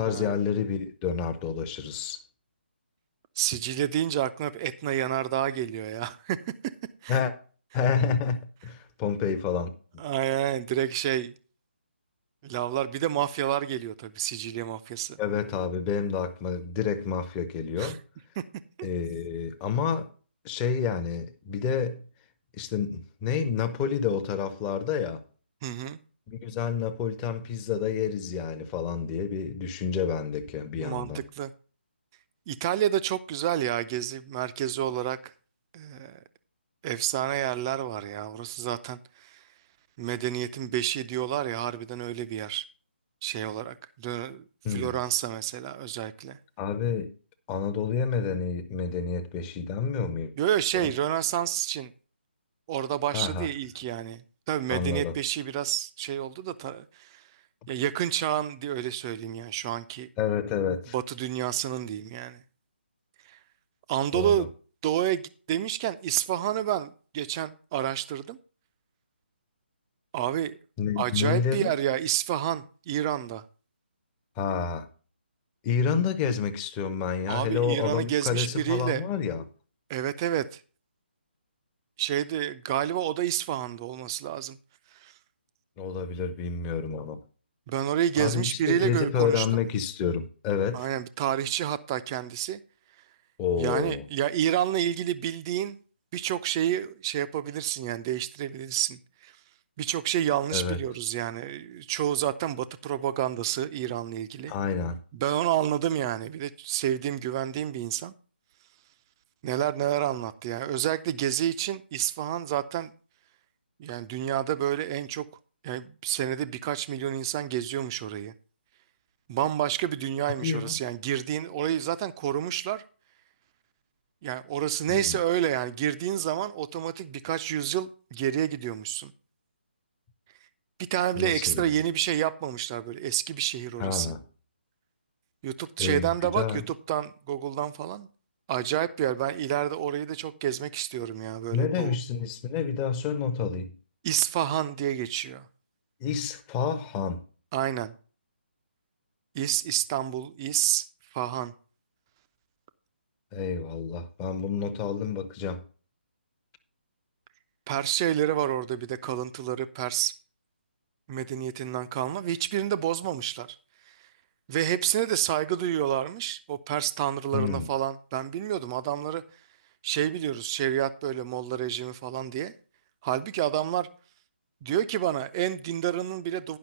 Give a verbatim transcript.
tarz Ha. yerlere bir döner dolaşırız. Sicilya deyince aklıma hep Etna Yanardağ geliyor ya. Pompei falan. Aynen, aynen. Direkt şey lavlar, bir de mafyalar geliyor tabii, Sicilya mafyası. Evet abi benim de aklıma direkt mafya geliyor. Ee, ama şey yani bir de işte ne Napoli de o taraflarda ya. Hı hı. Bir güzel Napolitan pizza da yeriz yani falan diye bir düşünce bendeki bir yandan. Mantıklı. İtalya'da çok güzel ya, gezi merkezi olarak e, efsane yerler var ya. Orası zaten medeniyetin beşiği diyorlar ya, harbiden öyle bir yer. Şey olarak Dö- Hmm. Floransa mesela özellikle. Abi Anadolu'ya medeni, medeniyet beşiği denmiyor mu Yo yo, şey ya? Rönesans için orada Ha başladı ha ya ilk yani. Tabii medeniyet anladım. beşiği biraz şey oldu da ta- ya yakın çağın diye öyle söyleyeyim yani, şu anki Evet evet Batı dünyasının diyeyim yani. Anadolu doğru. Doğu'ya git demişken İsfahan'ı ben geçen araştırdım. Abi Ne, neyi acayip bir yer dedin? ya, İsfahan, İran'da. Ha İran'ı da gezmek istiyorum ben ya. Abi Hele o İran'ı Alamut gezmiş Kalesi falan biriyle, var ya. evet evet, şeyde galiba o da İsfahan'da olması lazım. Olabilir bilmiyorum ama. Ben orayı Abi gezmiş işte biriyle gö- gezip konuştum. öğrenmek istiyorum. Evet. Aynen, bir tarihçi hatta kendisi. Yani Oo. ya İran'la ilgili bildiğin birçok şeyi şey yapabilirsin yani, değiştirebilirsin. Birçok şey yanlış Evet. biliyoruz yani. Çoğu zaten Batı propagandası İran'la ilgili. Aynen. Ben onu anladım yani. Bir de sevdiğim, güvendiğim bir insan. Neler neler anlattı yani. Özellikle gezi için İsfahan zaten yani dünyada böyle en çok, yani senede birkaç milyon insan geziyormuş orayı. Bambaşka bir Hadi dünyaymış ya. orası yani, girdiğin orayı zaten korumuşlar. Yani orası neyse Hmm. öyle yani, girdiğin zaman otomatik birkaç yüzyıl geriye gidiyormuşsun. Bir tane bile Nasıl ekstra yani? yeni bir şey yapmamışlar, böyle eski bir şehir orası. Ha. YouTube E, şeyden de bak, güzel. YouTube'dan, Google'dan falan. Acayip bir yer. Ben ileride orayı da çok gezmek istiyorum ya, Ne böyle doğu. demiştin ismine? Bir daha söyle not alayım. İsfahan diye geçiyor. İsfahan. Aynen. İs İstanbul, İsfahan. Eyvallah. Ben bunu not aldım bakacağım. Pers şeyleri var orada, bir de kalıntıları Pers medeniyetinden kalma ve hiçbirini de bozmamışlar. Ve hepsine de saygı duyuyorlarmış. O Pers tanrılarına Hmm. falan. Ben bilmiyordum. Adamları şey biliyoruz. Şeriat böyle, Molla rejimi falan diye. Halbuki adamlar diyor ki bana, en dindarının bile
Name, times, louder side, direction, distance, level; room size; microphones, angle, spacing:
voice 1, 0.0-2.2 7.1-7.3 7.7-9.7 15.2-18.0 18.8-20.1 20.4-22.0 22.5-25.2 26.3-31.2 44.6-45.0 46.6-47.1 47.5-50.3 50.7-50.9 53.1-53.5 54.7-55.2 60.2-60.9 64.1-64.5 70.8-71.7 74.4-74.9 75.6-79.4 85.8-87.2 88.2-90.9 93.4-94.0 100.5-100.8 104.5-105.0 120.4-120.7 124.9-125.2 131.2-131.6 133.8-134.2 135.8-136.6 141.5-143.7 146.0-147.2 153.3-155.6 167.3-167.7, left 6 dB, 15° left, 0.8 m, -29 dB
voice 2, 3.4-6.5 7.0-7.2 10.0-11.3 12.4-15.2 17.8-18.0 25.6-26.0 30.8-31.1 31.3-31.5 32.5-35.3 35.7-36.2 36.8-39.4 40.0-42.6 43.2-46.4 50.4-51.9 52.7-57.2 57.7-60.1 60.9-62.4 63.9-64.5 64.8-65.2 65.5-68.4 70.1-70.6 71.0-73.4 77.3-79.0 79.9-80.6 82.0-84.6 85.0-85.1 87.7-89.5 90.7-92.6 93.6-95.8 96.1-99.3 99.8-104.5 105.1-108.1 109.4-112.9 113.8-115.2 115.6-118.3 119.3-122.8 124.2-129.1 130.9-134.1 135.4-138.1 138.5-141.9 144.0-145.5 147.5-147.9 149.3-150.8 151.1-151.5 157.7-160.1 161.1-163.5 164.5-169.2 169.8-172.5 173.0-173.9 174.6-176.6, right 11 dB, 20° right, 0.5 m, -29 dB
10.5 x 5.7 x 5.3 m
figure-of-eight pair, 145°, 6 cm